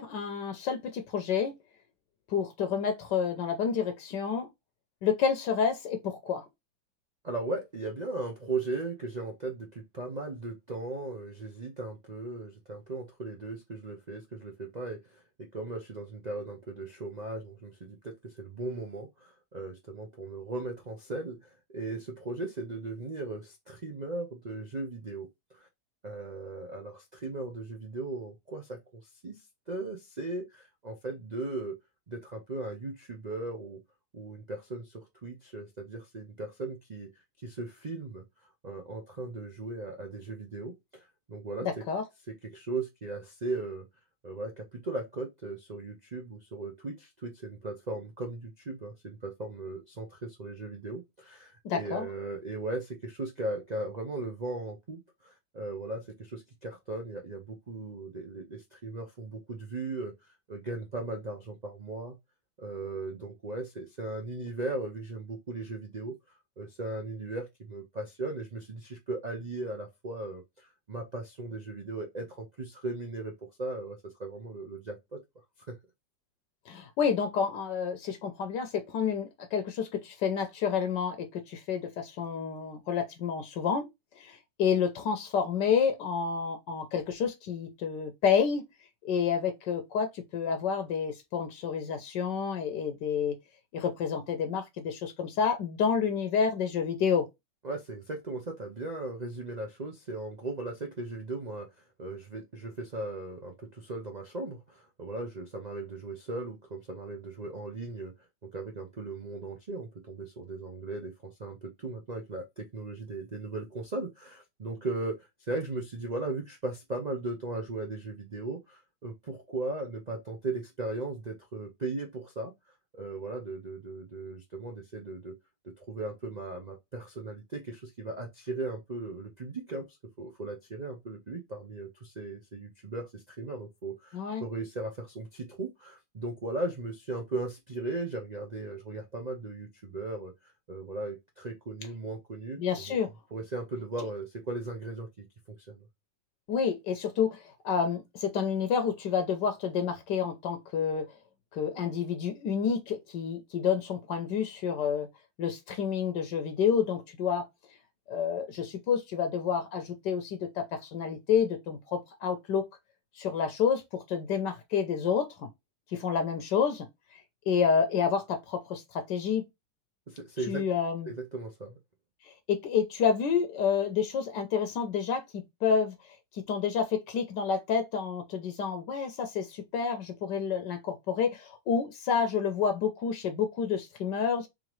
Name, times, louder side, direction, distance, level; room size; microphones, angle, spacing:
voice 1, 0.0-1.5 2.3-4.5 5.0-6.4 41.6-42.0 51.6-52.1 76.7-83.9 84.2-88.6 89.0-93.3 93.7-97.3 134.1-134.4 142.6-143.1 146.5-151.1 151.5-155.1 155.4-157.5 158.1-162.6 163.2-165.5 165.9-166.9 167.5-169.4 170.5-171.1 172.5-175.9 176.3-184.5, left 7 dB, 75° left, 1.3 m, -29 dB
voice 2, 7.2-25.3 25.5-25.7 26.0-31.8 32.1-33.8 34.1-37.1 37.4-38.2 38.6-41.8 42.3-43.9 44.2-62.1 62.6-66.2 66.6-73.3 73.6-75.2 75.7-75.8 97.6-108.1 108.4-122.5 122.9-125.4 125.8-143.0 143.3-145.9 170.1-170.6 171.1-171.8, right 2 dB, 60° right, 0.4 m, -37 dB
3.7 x 3.5 x 3.0 m
omnidirectional pair, 2.0 m